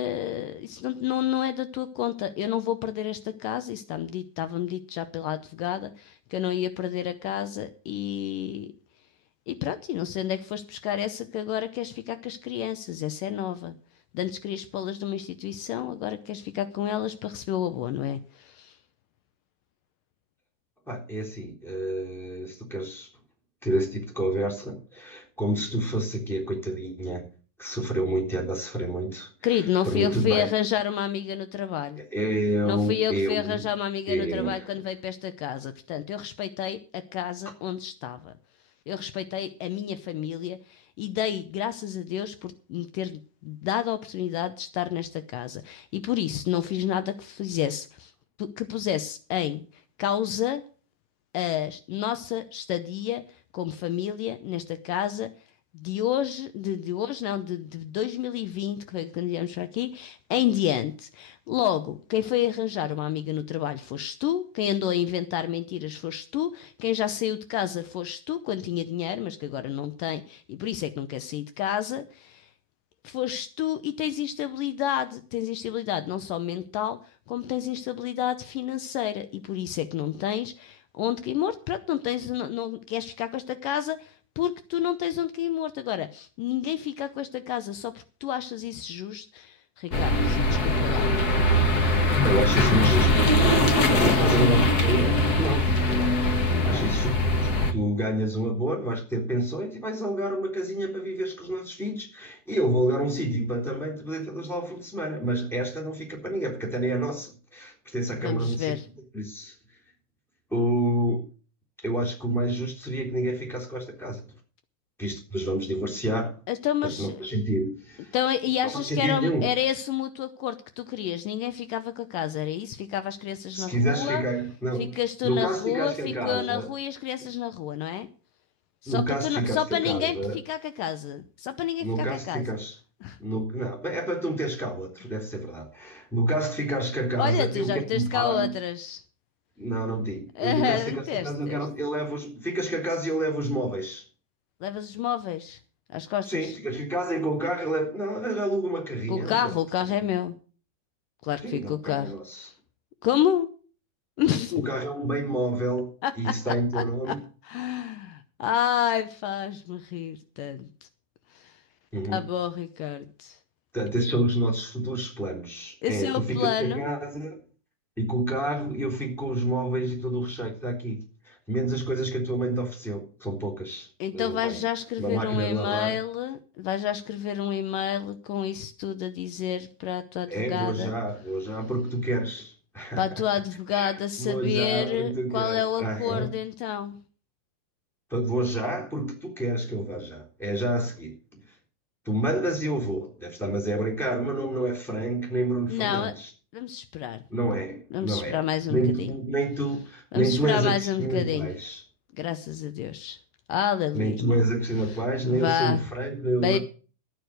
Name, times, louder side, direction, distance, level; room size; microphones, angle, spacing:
voice 1, 0.0-8.7 9.5-13.8 14.1-18.7 29.4-32.0 32.6-38.3 38.9-48.1 48.4-49.7 50.0-50.6 51.3-53.2 53.5-55.3 55.7-72.5 73.0-77.0 77.3-91.1 94.1-94.5 96.5-97.0 108.2-108.9 116.5-117.2 118.1-124.2 124.8-128.1 128.8-132.4 133.0-133.2 137.2-139.0 140.4-141.7 144.6-145.6 145.9-146.6 149.1-150.4 151.2-152.1 153.0-153.5 154.2-154.7 156.0-156.3 156.7-157.2 157.5-160.7 161.4-161.5 162.1-163.4 165.8-166.9 174.0-181.0 183.0-187.0 195.7-196.1 196.5-197.2 197.9-199.1 200.1-201.5 202.1-203.2 203.5-204.4 204.9-205.0 205.2-205.8 206.4-206.6, left 11 dB, 75° left, 2.3 m, -29 dB
voice 2, 20.9-23.1 23.6-27.2 27.6-30.5 32.0-33.6 34.1-34.7 92.2-93.2 93.6-96.2 96.6-108.7 109.1-109.5 110.5-111.3 111.8-114.2 115.0-116.4 116.8-118.2 118.6-119.5 123.5-126.7 128.9-130.4 131.8-132.7 133.2-138.5 139.6-144.0 146.2-149.5 150.0-150.1 151.4-152.5 154.6-157.2 161.9-162.2 163.7-167.4 168.0-171.0 171.2-174.6 175.0-176.0 180.3-183.0 183.7-186.3 188.1-191.4 192.0-196.3 197.3-198.4 198.7-201.8 203.9-206.6, right 1 dB, ahead, 3.2 m, -28 dB
sound 1, 89.9-97.7, left 1 dB, 55° left, 1.0 m, -22 dB
12.0 x 9.3 x 6.5 m
omnidirectional pair, 4.0 m